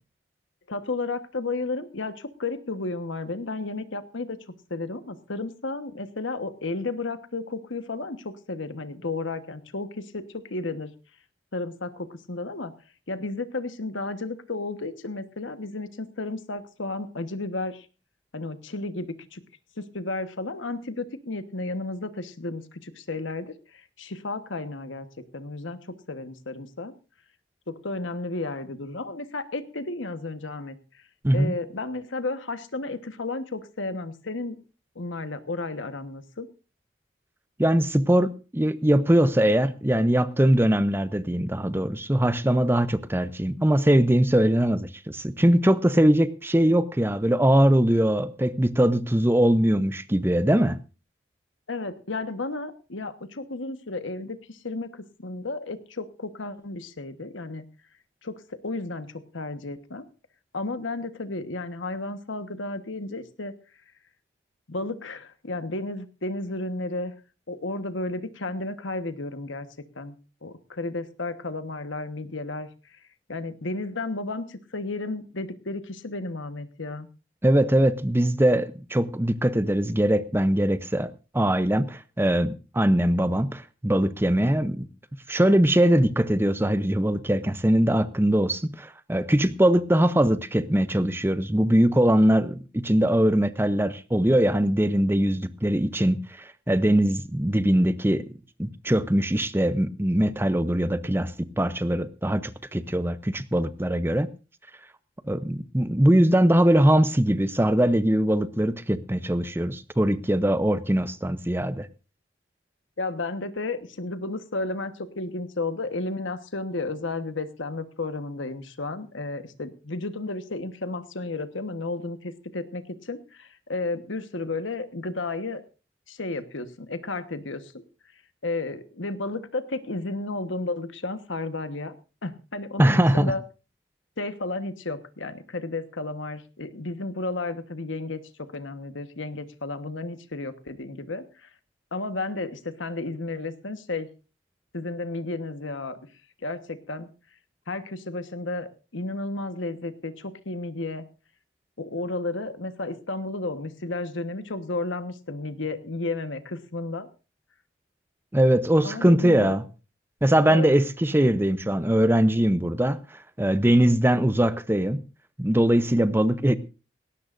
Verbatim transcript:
Tat olarak da bayılırım. Ya çok garip bir huyum var benim. Ben yemek yapmayı da çok severim ama sarımsağın mesela o elde bıraktığı kokuyu falan çok severim. Hani doğrarken çoğu kişi çok iğrenir sarımsak kokusundan ama ya bizde tabii şimdi dağcılıkta olduğu için mesela bizim için sarımsak, soğan, acı biber, hani o çili gibi küçük süs biber falan antibiyotik niyetine yanımızda taşıdığımız küçük şeylerdir. Şifa kaynağı gerçekten. O yüzden çok severim sarımsağı. Çok da önemli bir yerde durur. Ama mesela et dedin ya az önce Ahmet. Hı hı. Ee, ben mesela böyle haşlama eti falan çok sevmem. Senin bunlarla orayla aran nasıl? Yani spor y- yapıyorsa eğer, yani yaptığım dönemlerde diyeyim daha doğrusu, haşlama daha çok tercihim. Ama sevdiğim söylenemez açıkçası. Çünkü çok da sevecek bir şey yok ya. Böyle ağır oluyor, pek bir tadı tuzu olmuyormuş gibi, değil mi? Evet yani bana ya o çok uzun süre evde pişirme kısmında et çok kokan bir şeydi. Yani çok se- o yüzden çok tercih etmem. Ama ben de tabii yani hayvansal gıda deyince işte balık yani deniz deniz ürünleri o, orada böyle bir kendimi kaybediyorum gerçekten. O karidesler, kalamarlar, midyeler. Yani denizden babam çıksa yerim dedikleri kişi benim Ahmet ya. Evet, evet, biz de çok dikkat ederiz, gerek ben gerekse ailem, e, annem babam, balık yemeye. Şöyle bir şeye de dikkat ediyoruz ayrıca balık yerken, senin de aklında olsun. E, küçük balık daha fazla tüketmeye çalışıyoruz. Bu büyük olanlar içinde ağır metaller oluyor ya, hani derinde yüzdükleri için e, deniz dibindeki çökmüş işte metal olur ya da plastik parçaları daha çok tüketiyorlar küçük balıklara göre. Bu yüzden daha böyle hamsi gibi, sardalya gibi balıkları tüketmeye çalışıyoruz. Torik ya da orkinostan ziyade. Ya bende de şimdi bunu söylemen çok ilginç oldu. Eliminasyon diye özel bir beslenme programındayım şu an. Ee, işte vücudumda bir şey inflamasyon yaratıyor ama ne olduğunu tespit etmek için e, bir sürü böyle gıdayı şey yapıyorsun, ekart ediyorsun. Ee, ve balıkta tek izinli olduğum balık şu an sardalya. Hani onun dışında şey falan hiç yok. Yani karides, kalamar. E, Bizim buralarda tabii yengeç çok önemlidir. Yengeç falan bunların hiçbiri yok dediğin gibi. Ama ben de işte sen de İzmirlisin şey sizin de midyeniz ya üf, gerçekten her köşe başında inanılmaz lezzetli çok iyi midye. O oraları mesela İstanbul'da da o müsilaj dönemi çok zorlanmıştım midye yiyememe kısmında. Evet, o Ama sıkıntı ya. bilmiyorum. Mesela ben de Evet. Eskişehir'deyim şu an. Öğrenciyim burada. Ee, Denizden uzaktayım. Dolayısıyla balık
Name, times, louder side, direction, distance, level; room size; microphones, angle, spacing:
voice 1, 0.7-4.4 4.7-10.9 11.5-12.7 13.1-17.9 18.3-19.4 19.8-25.1 25.3-25.8 26.1-26.9 27.7-30.7 31.3-34.6 34.9-36.5 51.7-57.6 58.2-60.0 60.5-63.5 64.7-67.1 67.5-69.7 69.9-70.2 70.4-72.7 73.3-77.1 113.0-125.6 126.1-127.7 128.4-132.0 132.2-133.4 134.2-141.5 141.9-144.1 144.7-146.0 146.4-147.1 147.7-151.0 151.8-157.1 158.8-159.6 160.5-160.7, left 2 dB, 85° left, 1.3 m, -33 dB
voice 2, 37.6-50.8 77.4-84.9 85.3-98.2 98.6-104.3 105.3-111.9 132.8-133.3 158.3-159.6 160.2-163.0 163.4-165.0 165.4-166.6, right 1 dB, 10° right, 0.6 m, -21 dB
18.5 x 17.0 x 2.6 m
head